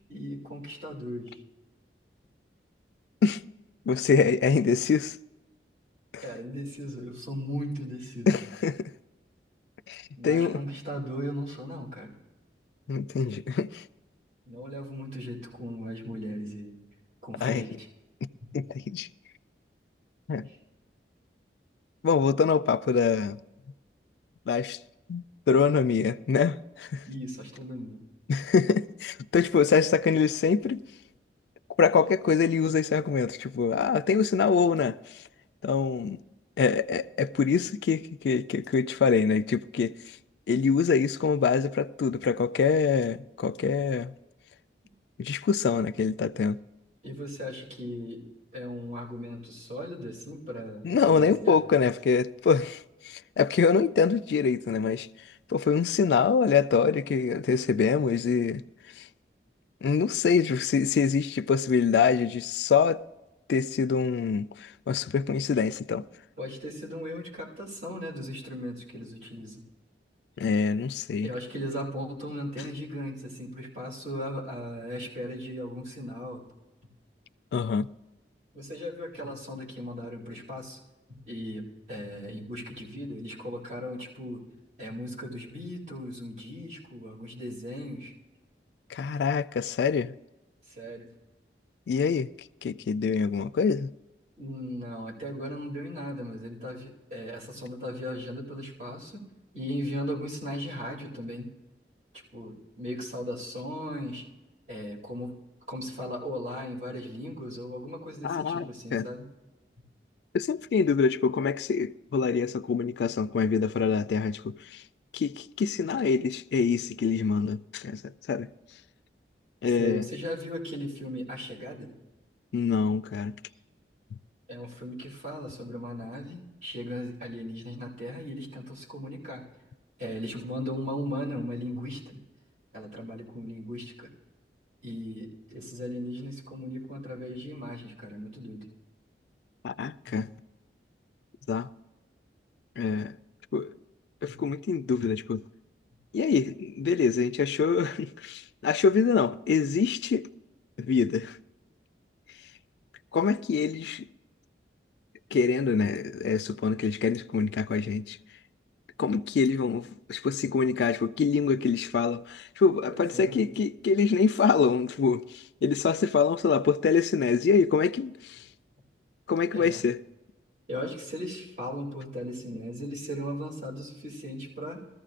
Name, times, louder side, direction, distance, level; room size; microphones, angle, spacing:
voice 1, 0.1-1.4 6.2-8.3 10.2-12.1 14.4-16.8 17.2-17.9 18.4-18.5 20.5-20.6 27.1-28.0 47.0-48.2 48.5-51.6 66.4-69.6 71.2-76.5 78.5-80.8 81.1-84.4 84.8-88.1 90.7-91.1 94.4-101.5 102.3-104.3 104.7-105.4 105.7-109.3 119.7-121.9 124.5-129.5 130.0-132.2 132.7-134.1 134.8-138.7 140.1-140.2 144.3-144.4 162.9-163.4 169.5-169.8 170.7-174.8, equal, 40° right, 2.9 m, -37 dB
voice 2, 3.9-5.2 6.1-6.2 8.3-8.9 9.9-10.6 12.9-13.8 17.4-17.7 18.5-19.1 20.3-20.5 22.0-23.4 24.5-24.8 25.1-27.0 28.3-30.8 31.8-35.0 35.6-36.2 36.6-39.9 40.5-44.1 45.2-46.6 50.8-55.1 55.5-58.6 59.0-59.1 59.8-63.0 63.5-66.0 70.4-71.3 77.5-77.9 88.9-90.1 91.9-92.3 92.6-93.9 108.2-109.1 110.3-114.5 115.1-118.5 119.6-120.1 122.5-123.3 139.6-140.3 141.5-141.7 142.8-143.2 143.5-143.7 144.2-145.4 146.1-150.3 150.8-151.4 153.1-154.1 155.3-158.2 159.0-168.1 169.3-170.0, left 6 dB, 75° left, 0.3 m, -25 dB
21.0 x 14.0 x 2.5 m
head